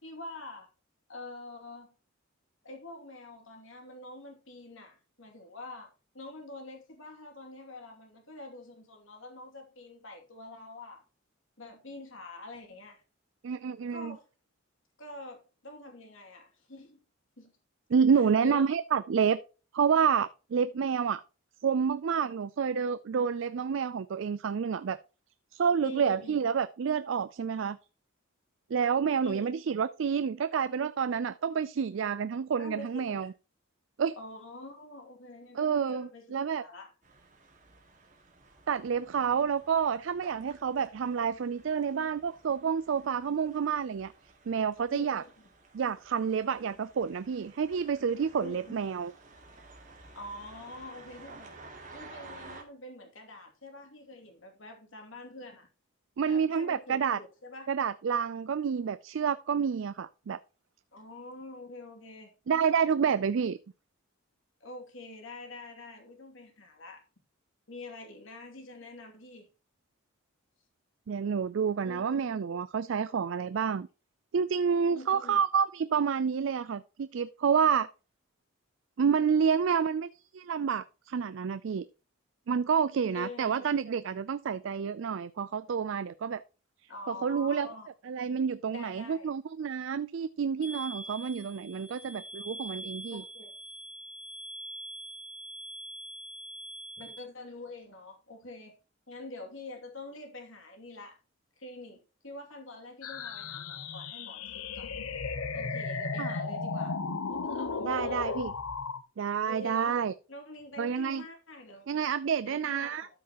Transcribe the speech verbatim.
พี่ว่าเออไอพวกแมวตอนเนี้ยมันน้องมันปีนอะหมายถึงว่าน้องมันตัวเล็กใช่ปะถ้าตอนเนี้ยเวลามันมันก็จะดูซนๆเนาะแล้วน้องจะปีนไต่ตัวเราอะแบบปีนขาอะไรอย่างเงี้ยอืมอืมอืมก็ก็ต้องทำยังไงอะหนูแนะนำให้ตัดเล็บเพราะว่าเล็บแมวอ่ะคมมากๆหนูเคยโดนโดนเล็บน้องแมวของตัวเองครั้งหนึ่งอ่ะแบบเข้าลึกเลยอ่ะอืมอืมพี่แล้วแบบเลือดออกใช่ไหมคะแล้วแมวหนูยังไม่ได้อืมฉีดวัคซีนก็กลายเป็นว่าตอนนั้นอ่ะต้องไปฉีดยากันทั้งคนต้องกันทั้งแมวไปฉีดอะไรเอ้ยอ๋อโอเคงั้เออนก็เดี๋ยวไปฉีแล้วแบบดยาละตัดเล็บเขาแล้วก็ถ้าไม่อยากให้เขาแบบทำลายเฟอร์นิเจอร์ในบ้านพวกโซฟงโซฟาผ้ามุ้งผ้าม่านอะไรเงี้ยแมวเขาจะอยากอืมอยากคันเล็บอะอยากจะฝนนะพี่ให้พี่ไปซื้อที่ฝนเล็บแมว อ๋อโอเคที่ผมมันเป็นอะไรนะมันเป็นเหมือนกระดาษใช่ปะพี่เคยเห็นแบบแวบๆตามบ้านเพื่อนอะมันมีทั้งแบบให้มันขแบบกระดาษูดๆใช่ปะกระดาษลังก็มีแบบเชือกก็มีอะค่ะแบบอ๋อโอเคโอเคได้ได้ทุกแบบเลยพี่โอเคได้ได้ได้ไม่ต้องไปหาละมีอะไรอีกนะที่จะแนะนำพี่เดี๋ยวหนูดูก่อนนะว่าแมวหนูอะเขาใช้ของอะไรบ้างจริงๆครอืมอืม่าวๆก็มีประมาณนี้เลยอะค่ะพี่กิฟต์เพราะว่ามันเลี้ยงแมวมันไม่ได้ลำบากขนาดนั้นนะพี่มันก็โอเคอยู่นะแต่ว่าตอนเด็กๆอาจจะต้องใส่ใจเยอะหน่อยพอเขาโตมาเดี๋ยวก็แบบอ๋พอเขารู้แล้วอว่าแบบอะไรมันอยู่ตรงไหนได้ได้ห้องนอนห้องน้ำที่กินที่นอนของเขามันอยู่ตรงไหนมันก็จะแบบรู้ของมันเองพี่ โอเคมันก็จะรู้เองเนาะโอเคงั้นเดี๋ยวพี่จะต้องรีบไปหาไอ้นี่ละคลินิกพี่ว่าขั้นตอนแรกพี่ต้องพาไปหาหมอก่อนให้หมอเช็คก่อนโอเคเดี๋ยวไปหาเลยดีกว่าเพราะเพิ่งเอาน้องได้มาออกได้พี่ได้โอเคได้เนาะน้องนิ้ง ก็ thank ยังไง you มากเดี๋ยวยังไงอัปเดตด้วยนะเดี๋ยวพี่ไปออก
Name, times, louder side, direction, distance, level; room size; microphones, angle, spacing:
voice 1, 0.0-0.7 1.1-1.9 2.6-5.9 6.1-11.0 11.6-13.0 13.9-14.2 15.0-17.0 17.4-17.5 18.1-18.7 25.8-26.4 29.2-29.5 32.6-33.3 34.2-36.9 44.9-45.5 48.4-48.8 50.1-51.6 51.9-55.7 56.2-57.7 60.9-62.3 64.6-67.0 67.7-69.5 71.8-72.3 74.9-75.4 83.1-83.7 86.9-87.9 88.7-89.3 93.1-93.5 97.0-98.7 99.1-101.2 101.6-104.9 105.5-107.0 107.3-108.4 109.5-110.0 110.3-111.9 112.4-113.1, left 2 dB, 65° left, 2.6 m, -46 dB
voice 2, 13.4-14.2 17.9-19.4 19.7-21.2 21.6-25.0 25.5-27.8 28.7-33.3 34.0-34.2 35.6-36.6 38.7-44.1 44.5-45.2 45.7-49.1 56.2-57.2 57.7-60.4 62.5-63.6 71.1-73.9 74.3-77.9 79.0-81.8 82.5-86.4 87.1-87.7 88.0-93.2 106.2-106.3 107.8-108.5 109.2-110.1 110.8-111.2 111.9-113.1, right 6 dB, 65° right, 0.4 m, -29 dB
sound 1, 37.0-52.6, right 3 dB, 35° right, 1.9 m, -53 dB
sound 2, 90.6-97.2, right 1 dB, 20° left, 3.1 m, -43 dB
sound 3, 103.0-109.0, left 4 dB, 90° left, 0.9 m, -35 dB
13.0 x 5.8 x 3.0 m
head